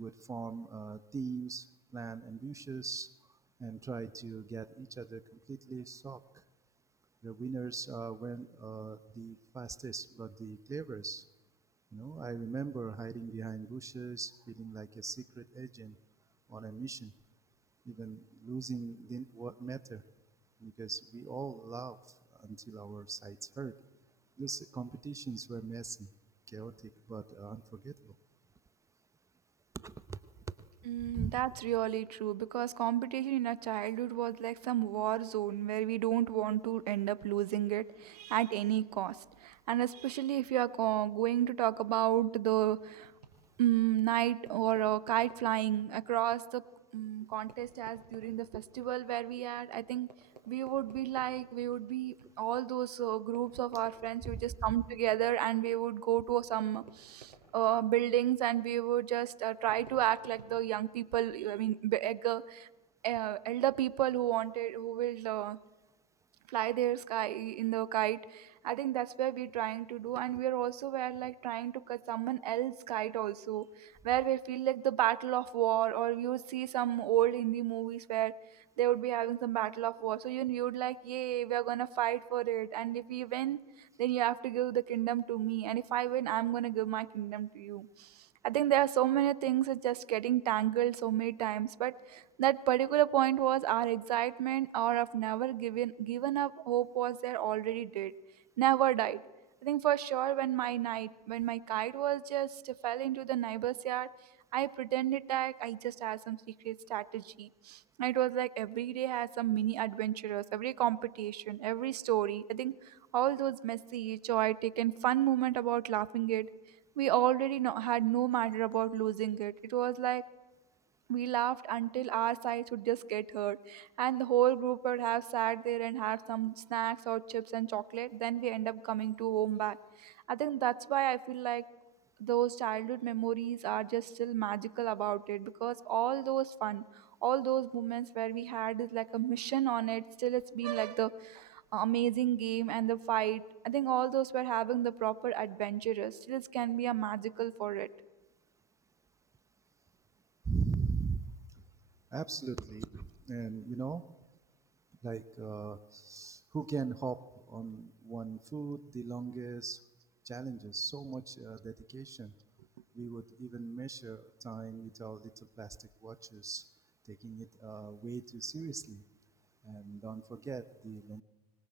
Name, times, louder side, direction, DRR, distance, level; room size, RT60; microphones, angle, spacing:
voice 1, 0.0-1.7 1.9-3.1 3.6-5.2 5.5-6.2 7.2-11.2 11.9-16.0 16.5-17.1 17.9-20.0 20.6-22.0 22.4-23.7 24.4-26.1 26.5-28.1 29.7-30.2 31.2-31.3 54.3-54.4 150.5-151.3 152.1-154.0 155.0-159.8 160.2-162.3 162.9-166.7 167.1-169.0 169.6-171.2, right 5 dB, 15° right, 16 dB, 0.8 m, -40 dB
voice 2, 30.9-43.1 43.6-46.6 46.9-50.1 50.5-62.7 63.0-65.6 66.5-78.3 78.8-83.6 84.0-88.1 88.4-98.1 98.6-99.2 99.6-104.1 104.5-116.5 117.0-120.2 121.1-131.6 132.2-147.9, right 13 dB, 70° right, 18 dB, 1.0 m, -32 dB
Fireworks, 42.6-61.4, right 4 dB, 85° right, 5.5 m, -59 dB
25.5 x 22.5 x 8.0 m, 1.1 s
hypercardioid pair, 100°, 20 cm